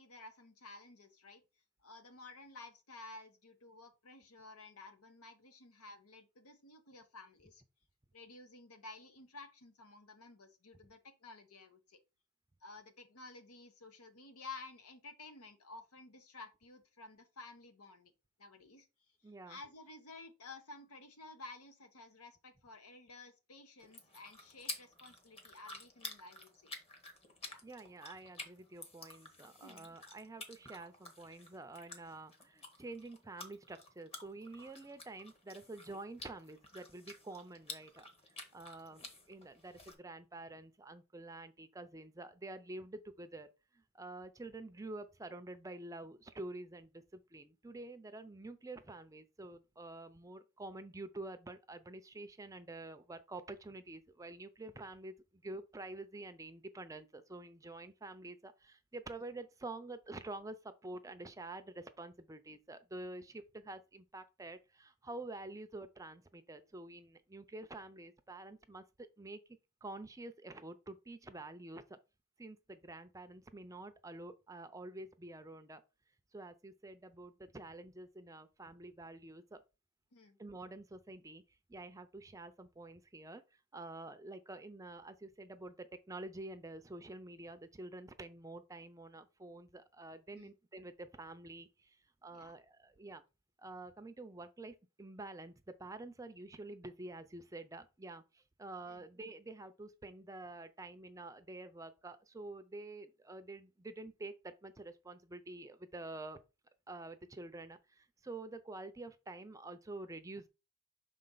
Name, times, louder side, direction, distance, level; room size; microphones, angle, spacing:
voice 1, 0.0-1.4 1.8-7.6 8.1-12.0 12.6-18.1 18.4-18.9 19.5-26.7 27.5-27.6 29.6-29.9 80.1-80.4 90.3-90.5 92.3-92.5 98.9-99.0, left 3 dB, 90° left, 1.1 m, -53 dB
voice 2, 19.2-19.6 27.6-69.4 69.8-72.0 72.4-75.8 76.3-79.6 80.4-81.4 81.7-93.2 93.6-106.4 106.9-110.5, right 2 dB, 15° right, 0.5 m, -48 dB
sound 1, 23.8-39.9, left 2 dB, 25° left, 1.1 m, -51 dB
6.0 x 4.3 x 3.9 m
head